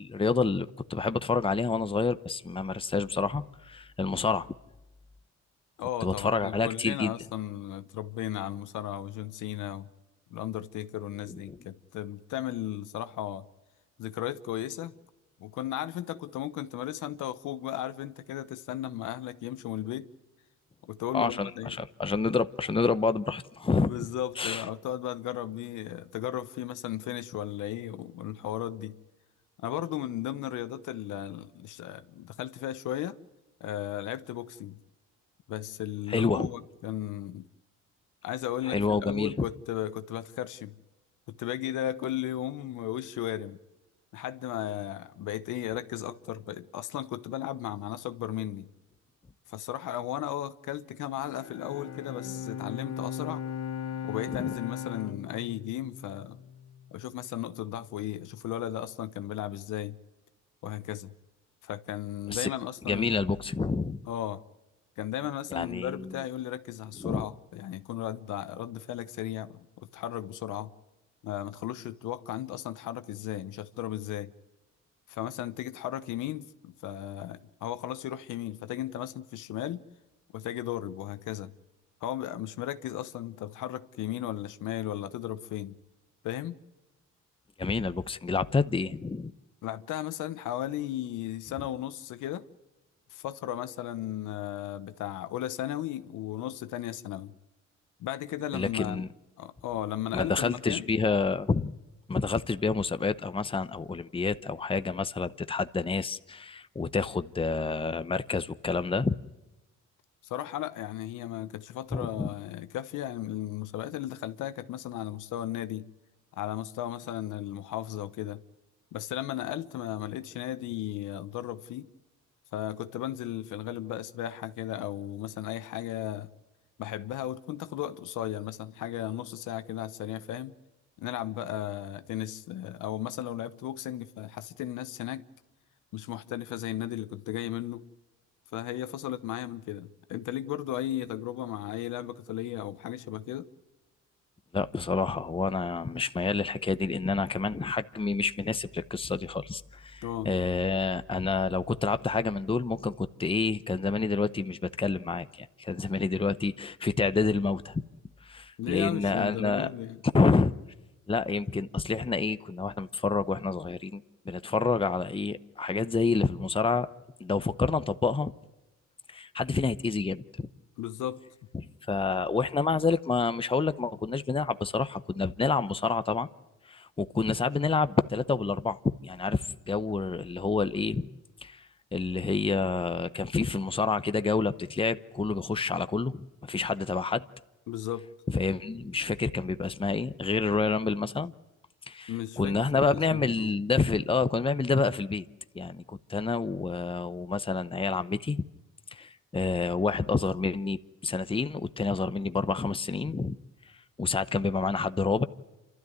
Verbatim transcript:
الرياضة اللي كنت بحب اتفرج عليها وانا صغير بس ما مارستهاش بصراحة، المصارعة. اه كنت بتفرج طبعا عليها كتير كلنا جدا. اصلا اتربينا على المصارعة وجون سينا والاندرتيكر والناس دي كانت بتعمل صراحة ذكريات كويسة. وكنا عارف انت كنت ممكن تمارسها انت واخوك بقى، عارف انت كده تستنى اما اهلك يمشوا من البيت وتقول اه له عشان بقى عشان ايه. عشان نضرب عشان نضرب بعض براحتنا. بالظبط بقى، وتقعد بقى تجرب بيه، تجرب فيه مثلا فينش ولا ايه والحوارات دي. انا برضو من ضمن الرياضات اللي دخلت فيها شوية، آه لعبت بوكسينج. بس اللي حلوة. هو كان، عايز اقول لك في حلوة الاول وجميلة. كنت كنت بتخرشم. كنت باجي ده كل يوم وشي وارم، لحد ما بقيت ايه اركز اكتر. بقيت اصلا كنت بلعب مع مع ناس اكبر مني. فالصراحه هو انا اه اكلت كام علقه في الاول كده، بس اتعلمت اسرع. وبقيت انزل مثلا اي جيم فاشوف مثلا نقطه ضعفه ايه، اشوف الولد ده اصلا كان بيلعب ازاي، وهكذا. فكان بس دايما اصلا، جميلة البوكسنج. اه كان دايما مثلا المدرب يعني بتاعي يقول لي ركز على السرعة، يعني يكون رد رد فعلك سريع وتتحرك بسرعة. ما, ما تخلوش تتوقع انت اصلا تتحرك ازاي، مش هتضرب ازاي. فمثلا تيجي تتحرك يمين، فهو خلاص يروح يمين، فتيجي انت مثلا في الشمال وتجي ضارب، وهكذا. هو بيبقى مش مركز اصلا انت بتتحرك يمين ولا شمال ولا تضرب فين. فاهم؟ جميلة البوكسنج، لعبتها قد ايه؟ لعبتها مثلا حوالي سنة ونص كده، فترة مثلا آه، بتاع أولى ثانوي ونص تانية ثانوي. بعد كده لما لكن اه آه، لما ما نقلت دخلتش المكان. بيها ما دخلتش بيها مسابقات او مثلا او اولمبيات او حاجة مثلا تتحدى ناس وتاخد آه، مركز والكلام ده. صراحة لا، يعني هي ما كانتش فترة كافية. يعني المسابقات اللي دخلتها كانت مثلا على مستوى النادي، على مستوى مثلا المحافظة وكده. بس لما نقلت ما ما لقيتش نادي أتدرب فيه. فكنت بنزل في الغالب بقى سباحة كده، أو مثلا أي حاجة بحبها وتكون تاخد وقت قصير، مثلا حاجة نص ساعة كده على السريع. فاهم؟ نلعب بقى تنس، أو مثلا لو لعبت بوكسنج فحسيت إن الناس هناك مش محترفة زي النادي اللي كنت جاي منه. فهي فصلت معايا من كده. انت ليك برضو اي تجربة مع اي لعبة قتالية او حاجة شبه كده؟ لا بصراحة هو أنا مش ميال للحكاية دي لأن أنا كمان حجمي مش مناسب للقصة دي خالص. اه آه، أنا لو كنت لعبت حاجة من دول ممكن كنت إيه، كان زماني دلوقتي مش بتكلم معاك، يعني كان زماني دلوقتي في تعداد الموتى. ليه يا، لأن مش للدرجات أنا دي يعني. لا يمكن أصل إحنا إيه كنا واحنا بنتفرج وإحنا صغيرين بنتفرج على إيه حاجات زي اللي في المصارعة، لو فكرنا نطبقها حد فينا هيتأذي جامد. بالظبط. ف واحنا مع ذلك ما مش هقول لك ما كناش بنلعب بصراحه، كنا بنلعب مصارعه طبعا. وكنا ساعات بنلعب بالثلاثه وبالاربعه، يعني عارف جو اللي هو الايه اللي هي كان في في المصارعه كده جوله بتتلعب كله بيخش على كله، مفيش حد تبع حد. بالظبط. فاهمني؟ مش فاكر كان بيبقى اسمها ايه غير الرويال رامبل مثلا. مش فاكر كنا احنا بقى الاسم بالظبط. بنعمل ده في ال- اه كنا بنعمل ده بقى في البيت، يعني كنت انا و... ومثلا عيال عمتي. آه، واحد اصغر مني بسنتين والتاني اصغر مني باربع خمس سنين. وساعات كان بيبقى معانا حد رابع.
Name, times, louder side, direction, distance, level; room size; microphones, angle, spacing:
voice 1, 0.0-4.5 6.0-7.1 11.3-11.6 21.1-23.9 24.4-24.6 36.1-36.5 38.6-39.5 54.4-54.5 62.3-62.5 62.9-64.0 65.5-66.2 67.0-67.3 87.6-89.3 98.5-99.1 100.1-101.7 102.1-109.2 111.9-112.3 144.5-157.8 158.2-159.7 160.1-160.5 161.1-166.9 167.2-168.3 169.1-170.5 171.5-176.3 176.7-181.1 181.4-187.2 188.3-191.3 191.9-195.2 195.5-198.4 198.9-203.4 204.0-205.2, left 4 dB, 20° left, 0.8 m, -28 dB
voice 2, 5.8-9.9 10.3-13.5 14.0-14.9 15.4-20.1 20.9-21.8 23.8-29.0 29.6-33.2 33.6-34.8 35.5-37.5 38.2-40.7 41.3-43.6 44.1-48.7 49.5-53.4 54.0-56.4 56.9-60.0 60.6-61.1 61.6-63.2 64.0-64.4 65.0-70.7 71.2-74.3 75.1-79.8 80.3-81.5 82.0-85.8 86.2-86.6 89.6-92.4 93.1-97.3 98.0-99.0 99.4-100.9 110.2-115.9 116.4-118.4 118.9-121.9 122.5-126.3 126.8-130.5 131.0-135.3 135.9-137.8 138.5-143.5 150.0-150.3 158.6-160.0 170.8-171.2 187.7-188.1 192.1-193.6, left 12 dB, 85° left, 1.0 m, -35 dB
Bowed string instrument, 51.3-56.8, left 8 dB, 60° left, 1.2 m, -38 dB
28.0 x 13.0 x 9.6 m
cardioid pair, 90°, 30 cm